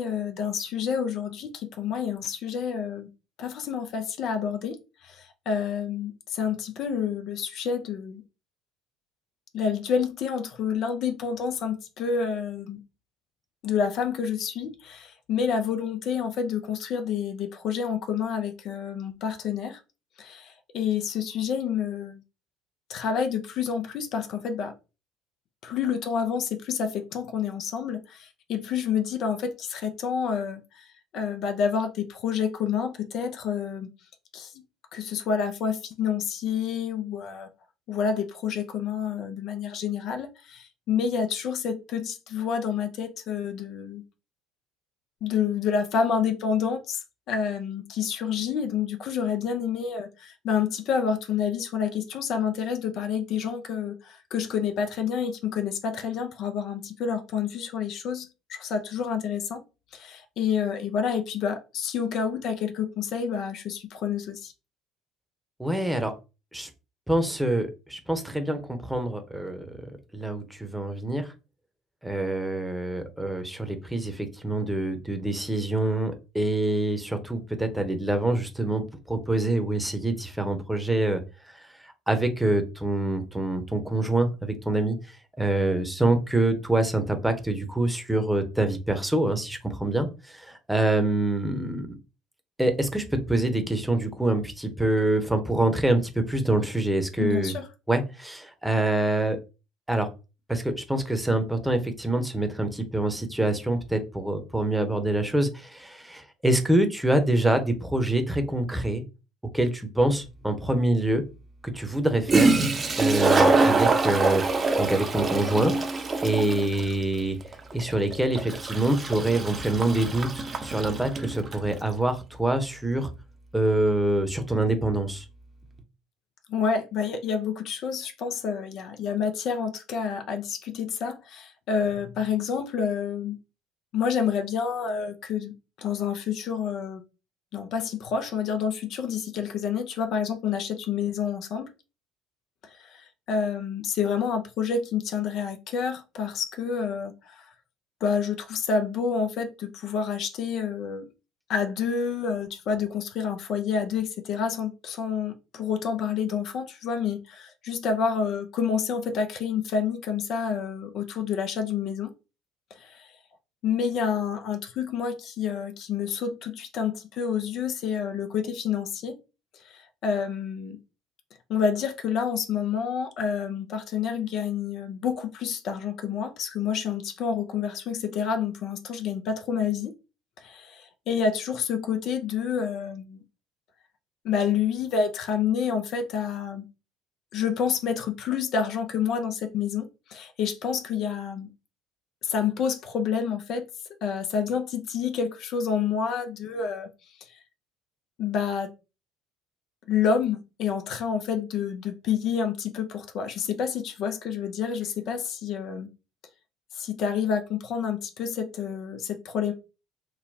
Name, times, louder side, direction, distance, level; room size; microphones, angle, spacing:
voice 1, 0.0-3.1 3.4-4.8 5.0-8.2 9.5-12.8 13.6-19.8 20.2-22.2 22.9-24.7 25.6-30.9 31.1-33.9 34.3-34.5 34.9-37.5 37.9-44.0 45.2-59.6 59.9-64.5 97.2-97.7 126.5-133.4 133.9-137.0 137.5-141.7 142.8-147.5 148.0-151.1 151.5-162.1 162.8-163.1 163.6-169.2 169.6-170.8 171.5-179.9 180.4-183.2 184.2-186.6 187.3-191.5 192.2-193.7 194.0-196.9 198.2-198.7 199.9-205.9 206.8-209.5, left 7 dB, 60° left, 0.5 m, -28 dB
voice 2, 65.6-66.1 66.5-66.7 67.1-69.8 70.1-71.3 72.0-81.2 82.1-85.0 85.4-92.0 92.6-97.5 97.9-99.4 99.9-100.1 100.5-109.0 109.5-111.2 111.7-112.6 113.0-114.4 114.8-115.7 116.2-117.4 117.7-123.1 123.5-125.2, right 1 dB, 5° right, 0.8 m, -25 dB
Toilet flush, 110.3-110.4 112.0-112.1 112.3-121.7, right 3 dB, 30° right, 0.7 m, -24 dB
3.8 x 2.1 x 2.7 m
hypercardioid pair, 60°, 0 cm